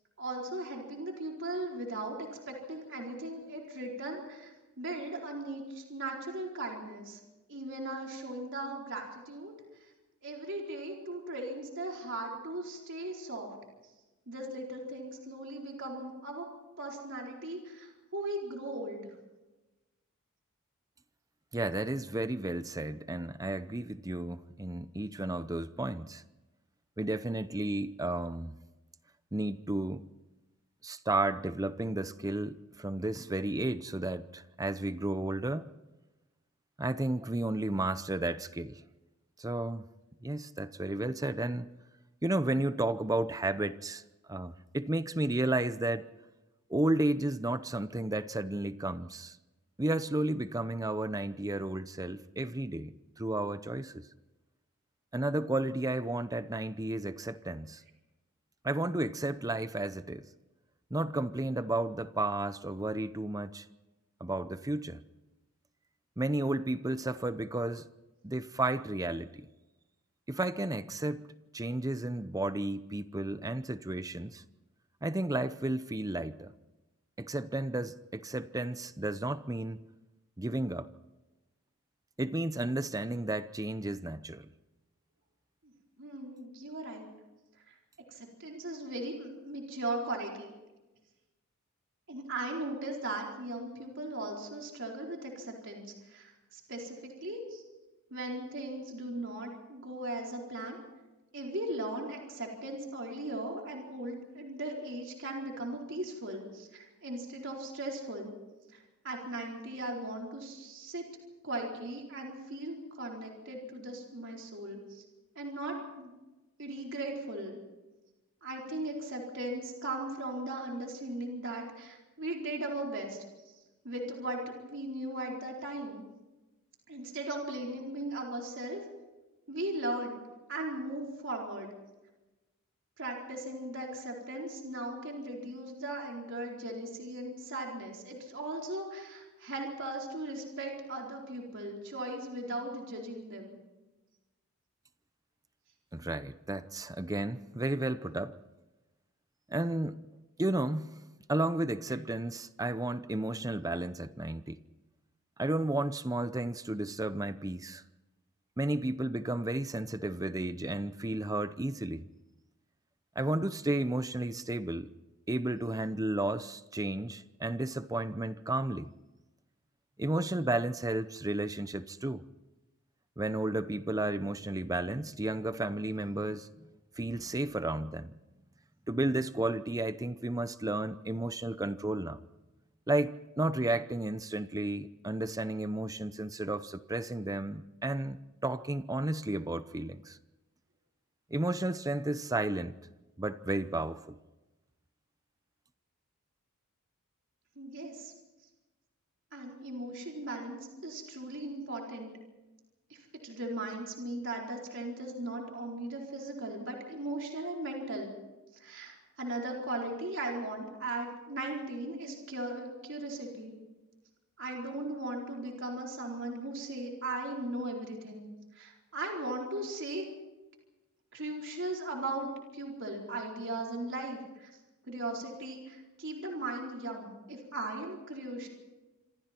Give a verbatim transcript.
Also, helping the people without expecting anything in return build a nat- natural kindness. Even uh, showing the gratitude every day to trains their heart to stay soft. These little things slowly become our personality who we grow old. Yeah, that is very well said, and I agree with you in each one of those points. We definitely um, need to start developing the skill from this very age so that as we grow older, I think we only master that skill. So, yes, that's very well said. And, you know, when you talk about habits, uh, it makes me realize that old age is not something that suddenly comes. We are slowly becoming our ninety year old self every day through our choices. Another quality I want at ninety is acceptance. I want to accept life as it is, not complain about the past or worry too much about the future. Many old people suffer because they fight reality. If I can accept changes in body, people, and situations, I think life will feel lighter. Acceptance does, acceptance does not mean giving up, it means understanding that change is natural. Hmm, you are right. Acceptance is very m- mature quality. And I noticed that young people also struggle with acceptance, specifically when things do not go as a plan. If we learn acceptance earlier, an old the age can become a peaceful instead of stressful. At ninety, I want to sit quietly and feel connected to this my soul and not regretful. I think acceptance come from the understanding that we did our best with what we knew at the time. Instead of blaming ourselves, we learn and move forward. Practicing the acceptance now can reduce the anger, jealousy, and sadness. It also help us to respect other people' choice without judging them. Right, that's again very well put up. And you know, along with acceptance, I want emotional balance at ninety. I don't want small things to disturb my peace. Many people become very sensitive with age and feel hurt easily. I want to stay emotionally stable, able to handle loss, change, and disappointment calmly. Emotional balance helps relationships too. When older people are emotionally balanced, younger family members feel safe around them. To build this quality, I think we must learn emotional control now. Like not reacting instantly, understanding emotions instead of suppressing them, and talking honestly about feelings. Emotional strength is silent but very powerful. Yes, and emotion balance is truly important. If it reminds me that the strength is not only the physical but emotional and mental. Another quality I want at nineteen is cur- curiosity. I don't want to become a someone who say I know everything. I want to say curious about people, ideas and life. Curiosity keep the mind young. If I am curious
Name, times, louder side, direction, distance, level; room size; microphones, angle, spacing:
voice 1, 0.2-7.2 7.5-9.5 10.2-13.5 14.3-16.5 16.8-19.1 85.6-85.7 86.0-87.1 87.7-87.8 88.1-90.5 92.1-97.6 98.1-100.8 101.3-108.3 108.7-111.0 111.4-115.0 115.3-116.1 116.6-117.6 118.4-123.6 123.8-126.0 126.9-128.8 129.5-130.2 130.5-131.7 133.0-143.6 197.6-198.1 199.3-202.1 202.9-208.1 208.5-213.6 214.4-218.3 218.5-220.0 221.1-224.5 224.8-228.5, right 1 dB, 55° right, 4.4 m, -38 dB
voice 2, 21.5-26.2 27.0-28.6 29.3-30.0 30.8-35.7 36.8-38.8 39.4-39.9 40.2-41.7 42.2-44.0 44.3-46.1 46.7-49.4 49.8-54.1 55.1-57.8 58.6-60.3 60.9-63.7 64.2-65.0 66.2-67.9 68.2-69.5 70.3-71.2 71.5-74.4 75.0-76.5 77.2-79.9 80.4-80.9 82.2-84.5 145.9-148.4 149.5-150.0 150.4-151.0 151.3-154.6 155.4-157.8 158.6-162.1 163.2-164.9 165.3-168.9 170.0-172.2 173.2-176.7 177.0-178.1 178.9-182.2 182.9-190.2 191.3-192.7 193.2-194.2, right 1 dB, 15° right, 0.7 m, -33 dB
27.0 x 25.5 x 4.5 m
head